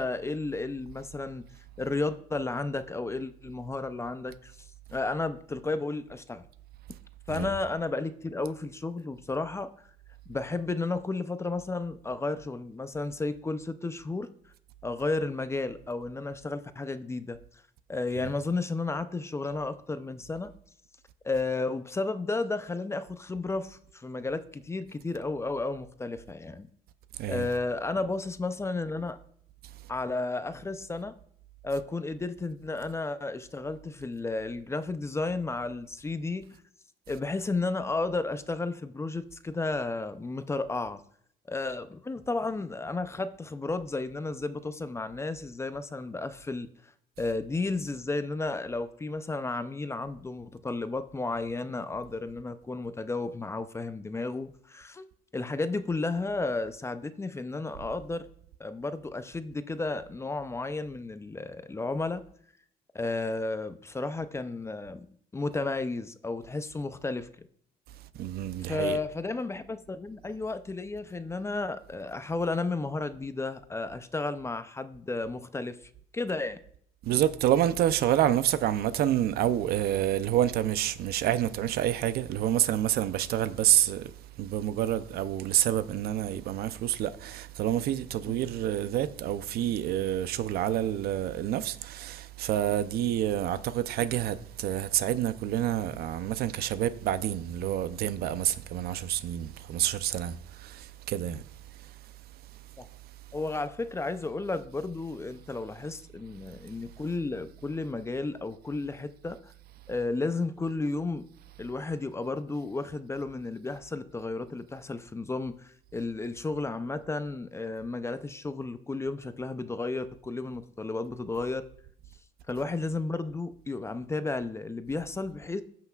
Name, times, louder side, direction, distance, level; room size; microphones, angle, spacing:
voice 1, 0.0-1.4 1.8-6.4 7.3-9.7 10.3-14.3 14.8-17.4 17.9-20.5 21.2-26.7 27.3-29.2 29.9-31.1 31.6-36.6 37.1-41.0 41.5-46.9 47.2-55.1 55.3-58.3 58.6-62.2 62.9-65.1 65.3-67.3 68.6-75.8 76.1-76.6 88.3-88.4 102.8-102.9 103.3-109.5 109.9-111.2 111.6-121.7 122.5-125.6, left 3 dB, 15° left, 0.5 m, -33 dB
voice 2, 27.1-27.6 29.6-29.7 68.0-69.0 77.0-102.1 102.5-102.6, right 11 dB, 70° right, 0.5 m, -28 dB
14.5 x 5.8 x 2.4 m
cardioid pair, 110°, 17 cm